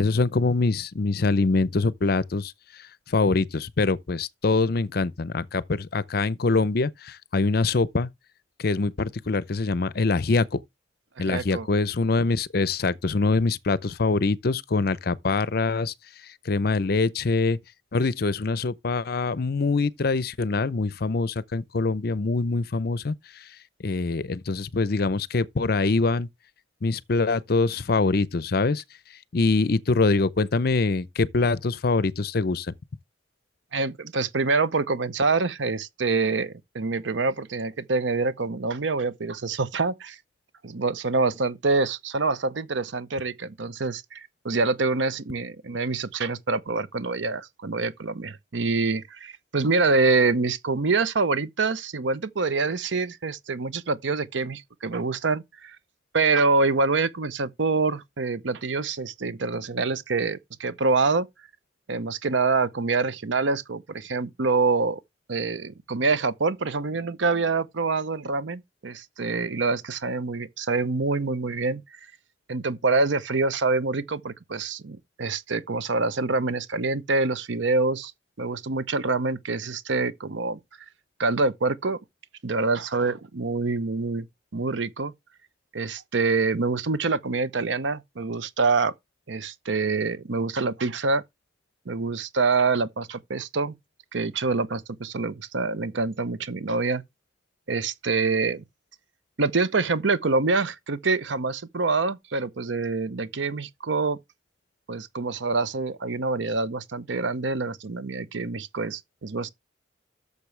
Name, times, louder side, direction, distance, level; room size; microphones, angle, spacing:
voice 1, 0.0-8.1 8.6-10.6 11.2-15.9 16.2-17.6 17.9-26.3 26.8-28.8 29.1-32.7, left 3 dB, 55° left, 0.6 m, -24 dB
voice 2, 11.3-11.7 33.7-40.2 40.6-55.8 56.1-61.3 61.9-65.0 65.3-71.8 72.5-78.1 78.4-80.6 81.2-82.0 82.4-84.3 84.5-85.1 85.7-88.9 89.3-91.2 91.9-93.8 94.1-97.0 97.7-98.6 99.4-104.2 104.9-109.5, right 3 dB, 75° right, 0.8 m, -26 dB
12.0 x 6.8 x 3.3 m
head